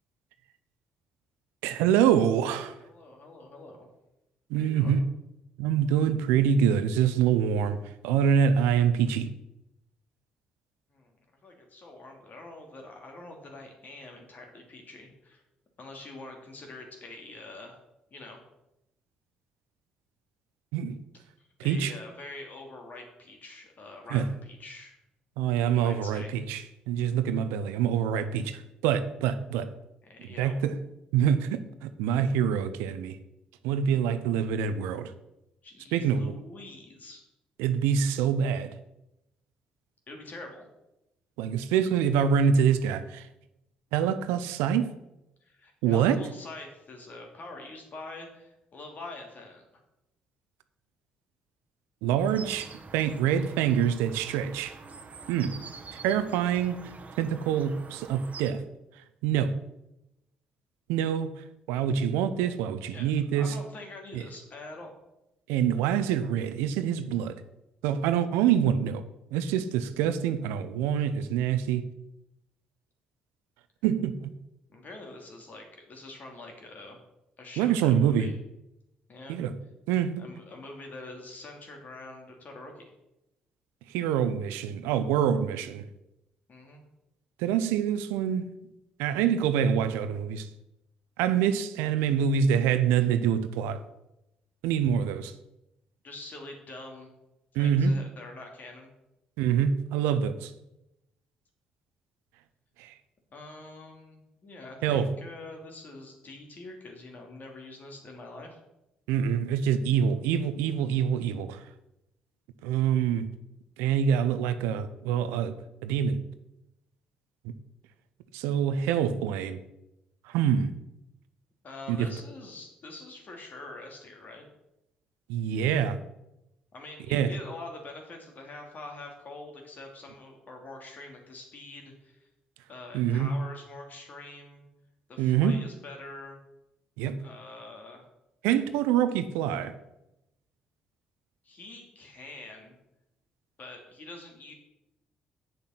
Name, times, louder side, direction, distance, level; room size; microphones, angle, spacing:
voice 1, 1.6-2.7 4.5-5.0 5.6-7.8 8.0-9.3 20.7-21.0 21.6-21.9 24.1-24.2 25.4-29.7 30.4-30.7 31.1-33.2 33.6-35.1 35.9-36.3 37.6-38.7 41.4-43.3 43.9-44.9 45.8-46.2 52.0-54.8 55.3-55.5 55.9-56.8 57.2-58.6 59.2-59.6 60.9-61.3 61.7-63.5 64.1-64.2 65.5-67.4 67.8-69.0 69.3-71.9 73.8-74.3 77.6-78.3 79.3-79.5 79.9-80.2 83.9-85.8 87.4-88.5 89.0-90.5 91.2-93.8 94.6-95.3 97.5-97.9 99.4-100.5 102.8-102.9 104.8-105.1 109.1-111.6 112.6-113.3 113.8-115.5 115.8-116.2 117.4-117.5 118.3-119.6 120.3-120.7 121.9-122.1 125.3-126.0 127.1-127.3 132.9-133.4 135.2-135.5 137.0-137.2 138.4-139.7, right 8 dB, 75° right, 0.6 m, -25 dB
voice 2, 2.8-3.9 4.6-5.0 10.9-11.1 11.4-15.4 15.8-17.8 18.1-18.4 21.4-25.0 25.7-26.3 30.0-30.6 35.6-37.2 40.1-40.7 45.4-49.6 62.9-64.9 74.7-77.0 77.4-78.3 79.1-79.4 80.2-82.8 86.5-86.8 96.0-97.1 97.6-98.9 103.3-108.6 121.6-124.5 126.7-132.3 132.7-134.6 135.1-136.4 137.2-138.0 141.4-142.8 143.6-144.5, left 2 dB, 45° left, 2.9 m, -45 dB
sound 1, 52.2-58.5, right 4 dB, 40° right, 1.1 m, -46 dB
8.1 x 6.7 x 5.9 m
hypercardioid pair, 50°, 4 cm